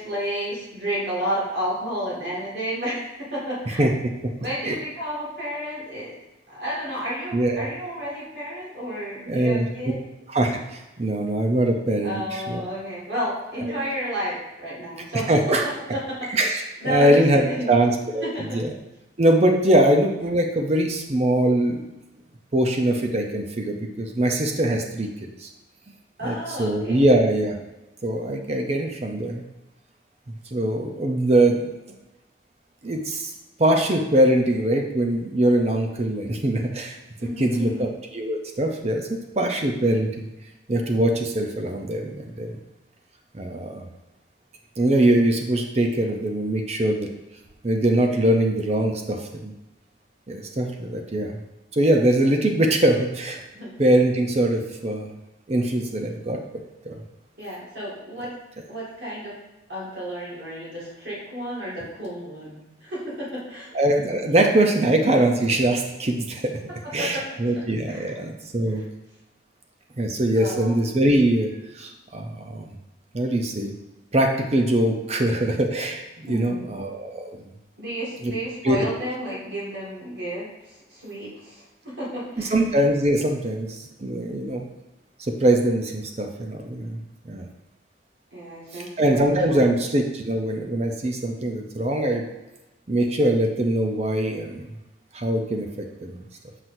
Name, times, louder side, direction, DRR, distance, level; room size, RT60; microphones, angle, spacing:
voice 1, 0.0-3.8 4.4-6.1 6.5-10.0 12.0-15.5 15.9-16.0 16.8-17.7 18.2-18.6 26.2-27.2 37.2-37.9 53.5-53.7 57.4-58.3 58.7-59.3 59.7-63.8 67.0-67.2 67.9-68.2 68.7-68.8 70.3-70.7 76.3-76.7 77.8-82.6 88.3-89.6, equal, 60° right, -7 dB, 2.0 m, -31 dB
voice 2, 7.3-7.7 9.3-9.7 10.3-12.6 15.3-15.6 16.3-18.7 19.2-21.8 22.5-25.5 26.2-27.6 28.0-29.4 30.3-32.0 32.8-33.3 33.6-37.0 37.2-37.9 38.1-40.3 40.7-42.6 43.3-43.9 44.8-47.1 47.6-49.5 50.3-51.4 51.7-53.4 53.8-55.1 55.5-56.4 56.8-56.9 63.7-66.5 66.9-68.8 70.0-72.8 73.1-73.7 74.1-77.5 78.2-78.3 78.6-78.9 82.4-84.7 85.3-87.5 88.7-92.2 92.9-94.7 95.1-96.2, right 1 dB, 35° right, 2 dB, 0.6 m, -22 dB
6.0 x 5.9 x 2.7 m, 1.0 s
head